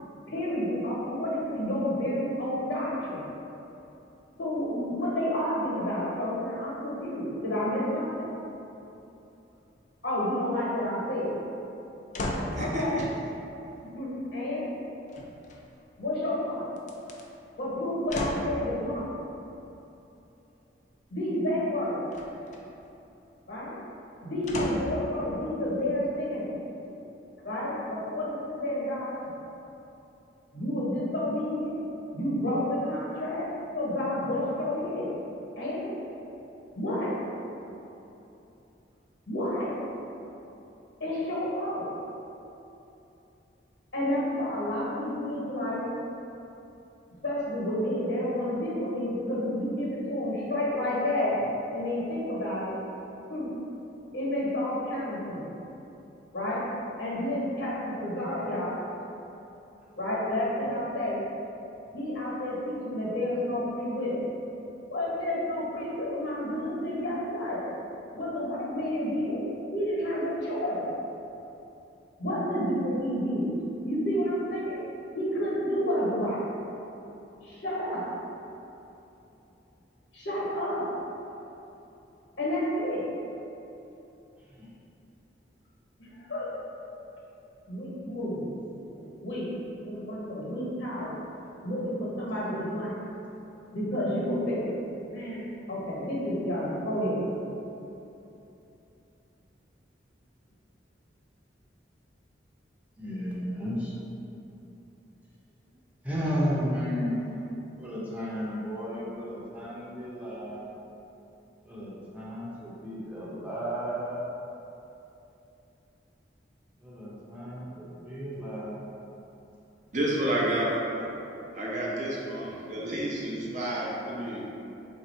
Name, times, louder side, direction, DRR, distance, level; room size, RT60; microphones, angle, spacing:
voice 1, 0.3-3.2 4.4-8.3 10.0-11.4 12.6-13.0 13.9-14.7 16.0-16.6 17.6-19.1 21.1-22.0 23.5-23.7 24.2-26.5 27.4-29.1 30.5-31.8 32.1-33.5 33.7-35.1 35.6-35.9 36.7-37.1 39.3-39.7 41.0-41.9 43.9-45.8 47.2-51.3 51.7-52.7 53.3-53.5 54.1-55.5 56.3-56.6 57.0-58.7 59.9-61.2 61.9-64.2 64.9-67.6 68.1-69.4 69.7-70.8 72.2-73.5 73.8-74.8 75.1-76.4 77.4-78.0 80.1-80.9 82.4-83.1 86.0-86.5 87.7-88.5 88.8-89.5 89.8-91.2 91.6-92.9 93.7-94.7 95.1-95.4 95.7-97.3, left 1 dB, 70° left, -7 dB, 1.3 m, -30 dB
sound 1, 12.1-12.6 15.1-15.8 16.8-17.2 18.1-18.6 22.1-22.6 24.5-25.0 25.7-25.8, left 1 dB, 45° left, 0.4 m, -33 dB
voice 2, 12.5-13.0 119.9-121.1 121.5-124.5, right 1 dB, 45° right, -5 dB, 0.7 m, -30 dB
voice 3, 84.4-84.7 103.0-103.9 106.0-107.4 107.8-110.7 111.6-114.3 116.8-118.9, equal, 10° right, -8 dB, 0.7 m, -33 dB
3.5 x 2.8 x 4.3 m, 2.9 s
head